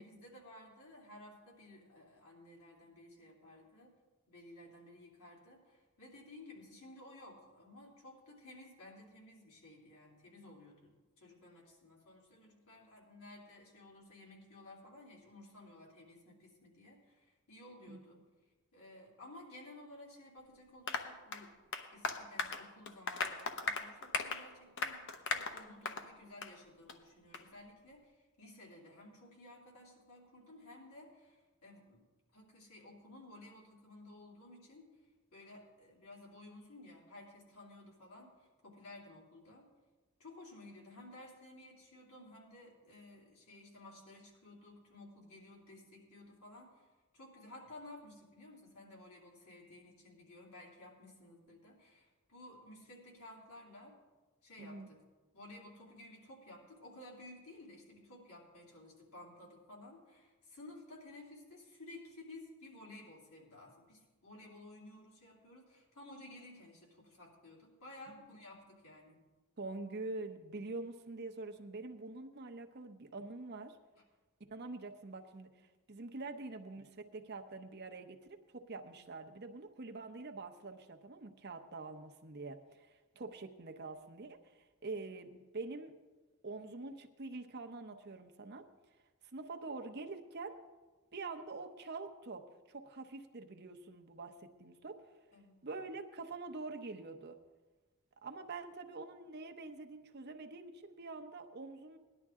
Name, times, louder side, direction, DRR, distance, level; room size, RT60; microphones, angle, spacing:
voice 1, 0.0-3.9 4.3-18.2 18.7-21.6 21.9-32.1 32.3-34.9 35.3-38.3 38.6-39.7 40.2-46.9 47.1-54.0 54.4-55.0 55.3-69.2 95.3-95.6, left 1 dB, 90° left, -3 dB, 3.3 m, -55 dB
voice 2, 17.9-18.2 54.6-54.9 68.1-68.3 69.6-73.8 74.4-85.9 86.4-88.7 89.3-90.6 91.1-95.0 95.6-97.4 98.2-102.0, right 3 dB, 50° right, 5 dB, 0.9 m, -46 dB
Applause, 20.9-26.1 26.4-26.5 26.9-27.0 27.3-27.4, left 4 dB, 55° left, 0.9 m, -38 dB
18.0 x 11.0 x 3.7 m, 1.2 s
head